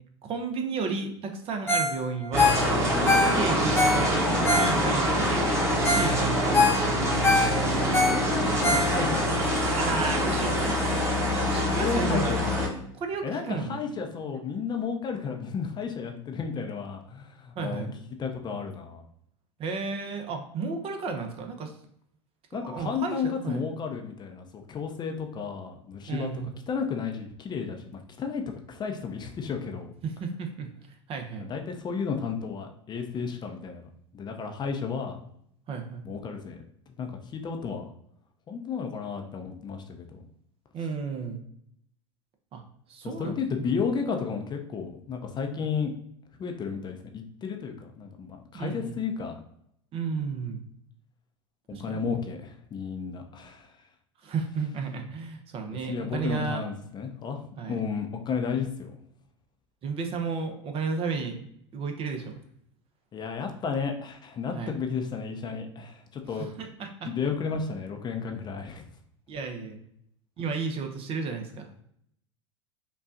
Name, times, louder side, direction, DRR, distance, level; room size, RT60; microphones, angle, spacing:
voice 1, 0.2-2.5 3.3-4.2 4.5-5.3 5.7-6.6 9.6-10.8 11.5-12.3 13.0-14.1 14.3-14.4 17.6-17.9 19.6-21.7 22.6-23.6 26.1-26.5 30.0-30.7 31.1-31.5 35.7-36.0 40.7-41.4 42.5-42.6 42.9-43.7 45.5-45.7 48.5-49.0 49.9-50.6 51.7-52.0 54.2-56.6 57.6-57.8 59.8-61.4 61.7-62.4 64.5-64.7 66.3-67.1 69.3-69.8 70.4-71.7, right 5 dB, 40° right, 5 dB, 0.7 m, -33 dB
Ringtone, 1.7-5.1 5.5-5.6 5.8-6.1 6.4-9.3 9.7-9.8, left 2 dB, 10° left, 1.0 m, -24 dB
sound 1, 2.3-12.7, equal, 20° right, 1.2 m, -25 dB
voice 2, 7.9-9.6 11.7-12.6 13.2-17.9 18.2-19.0 22.5-26.3 26.7-28.4 28.7-29.9 31.4-33.8 34.1-35.2 36.0-36.6 37.0-37.8 38.5-40.2 43.2-45.9 46.4-49.4 51.7-53.7 55.9-57.4 57.7-58.9 63.1-66.5 67.0-68.8, left 6 dB, 30° left, 4 dB, 0.6 m, -33 dB
5.3 x 2.3 x 2.6 m, 0.70 s
hypercardioid pair, 85°, 15 cm